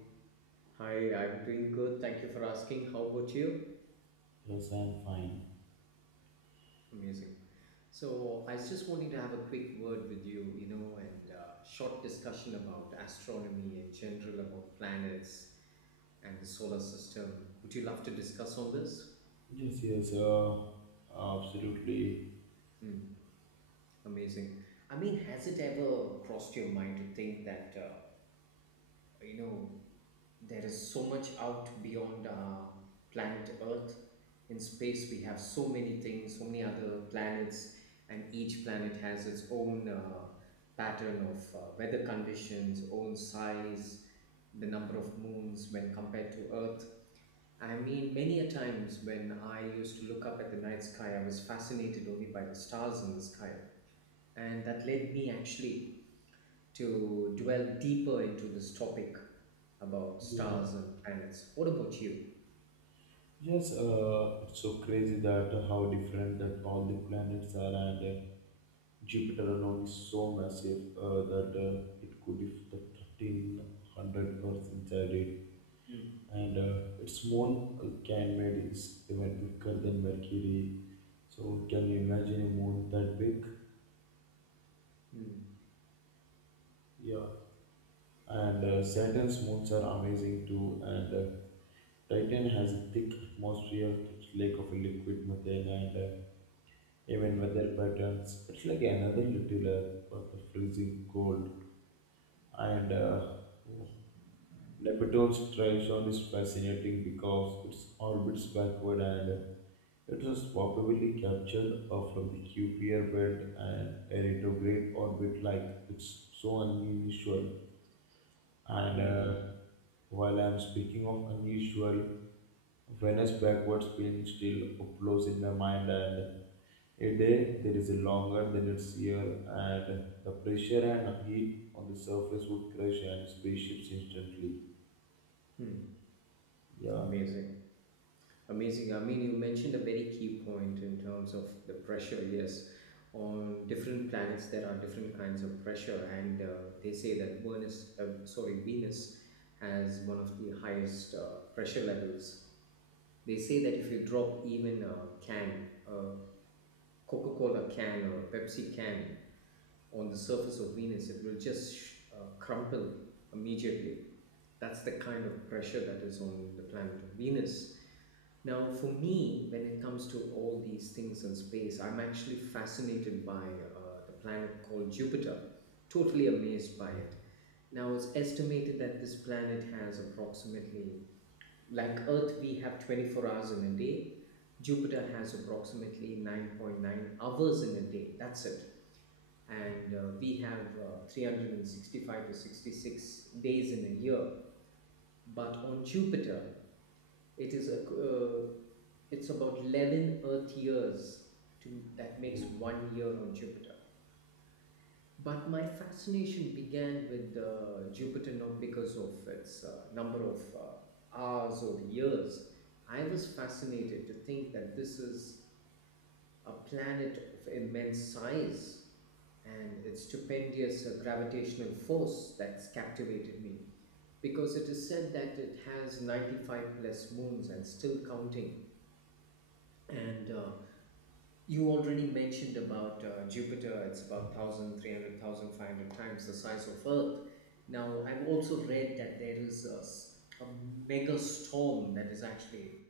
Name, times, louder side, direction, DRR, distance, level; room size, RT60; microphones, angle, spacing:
voice 1, 0.7-3.7 6.9-7.3 7.9-15.4 16.2-19.1 22.8-23.1 24.0-28.0 29.2-29.7 30.4-32.8 33.1-34.0 34.5-40.3 40.8-44.0 44.5-46.8 47.6-53.6 54.4-55.9 56.7-59.2 59.8-62.3 71.4-71.6 75.9-76.2 85.1-85.5 97.2-97.5 104.2-104.8 118.9-119.4 135.6-135.9 137.0-137.5 138.5-149.3 149.6-152.4 153.3-156.2 157.1-159.2 159.9-163.0 163.3-164.0 164.6-167.7 168.4-175.4 175.9-177.1 177.7-181.0 181.7-184.1 184.6-188.6 189.5-194.4 195.3-196.6 197.4-198.6 199.1-201.2 201.6-203.8 205.2-210.8 211.1-212.4 212.9-215.3 216.4-218.8 219.4-223.6 224.2-228.6 229.9-230.7 231.5-237.4 237.7-242.7, right 4 dB, 85° right, 4 dB, 1.3 m, -38 dB
voice 2, 4.5-5.4 19.5-20.6 21.1-22.1 60.3-60.6 63.4-64.3 64.5-68.1 69.1-71.8 72.3-72.5 73.2-73.6 74.0-75.3 76.3-80.7 81.4-83.3 87.0-87.3 88.3-91.3 92.1-93.0 93.4-94.0 94.3-96.1 97.1-98.2 98.5-99.8 100.1-100.2 100.5-101.5 102.6-103.3 103.7-103.8 104.8-109.4 110.1-115.6 116.0-117.5 118.7-119.4 120.1-122.1 123.0-124.6 125.0-126.3 127.0-130.0 130.2-131.4 131.7-134.5 136.8-137.1 176.9-177.0 202.3-202.5 234.2-234.3, right 2 dB, 50° right, 3 dB, 0.8 m, -34 dB
7.1 x 4.0 x 3.5 m, 0.90 s
omnidirectional pair, 1.7 m